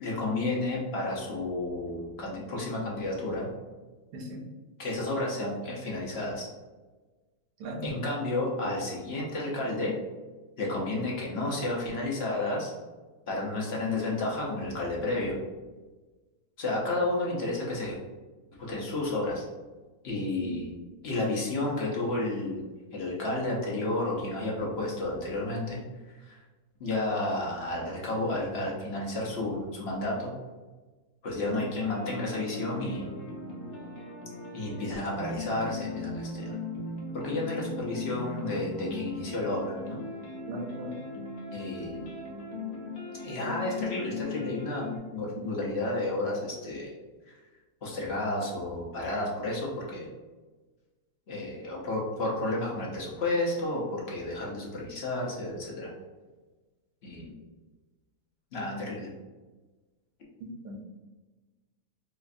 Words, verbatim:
le conviene para su candi- próxima candidatura Sí, sí, que esas obras sean eh, finalizadas. claro. En cambio, al siguiente alcalde le conviene que no sean finalizadas para no estar en desventaja con el alcalde previo. O sea, a cada uno le interesa que se ejecuten sus obras y, y la visión que tuvo el, el alcalde anterior o quien haya propuesto anteriormente, ya al, al cabo, al, al finalizar su, su mandato, pues ya no hay quien mantenga esa visión y, y empiezan a paralizarse, empiezan a este, porque ya no hay la supervisión de, de quien inició la obra, ¿no? Claro, claro. Y, y ah, es terrible, es terrible. Hay una brutalidad de obras este, postergadas o paradas por eso, porque eh, o por, por problemas con el presupuesto, o porque dejaron de supervisarse, etcétera. Y nada, terrible.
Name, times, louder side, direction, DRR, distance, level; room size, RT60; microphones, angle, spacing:
voice 1, 0.0-3.5 4.8-6.5 7.8-9.9 10.6-12.7 13.3-15.4 16.6-18.0 18.6-19.4 20.0-20.7 21.0-22.6 22.9-25.8 26.3-26.4 26.8-30.3 31.2-33.1 34.5-36.5 37.1-40.0 41.5-42.1 43.2-46.9 47.8-50.1 51.3-55.9 57.0-57.4 58.5-59.1, left 2 dB, 50° left, -3 dB, 0.8 m, -31 dB
voice 2, 4.1-4.4 7.6-7.9 20.4-20.6 31.5-31.6 40.5-41.0 60.4-60.8, equal, 85° right, 1 dB, 1.2 m, -38 dB
sound 1, 31.9-45.0, left 3 dB, 75° left, 1.2 m, -39 dB
4.1 x 2.5 x 2.4 m, 1.2 s
omnidirectional pair, 1.7 m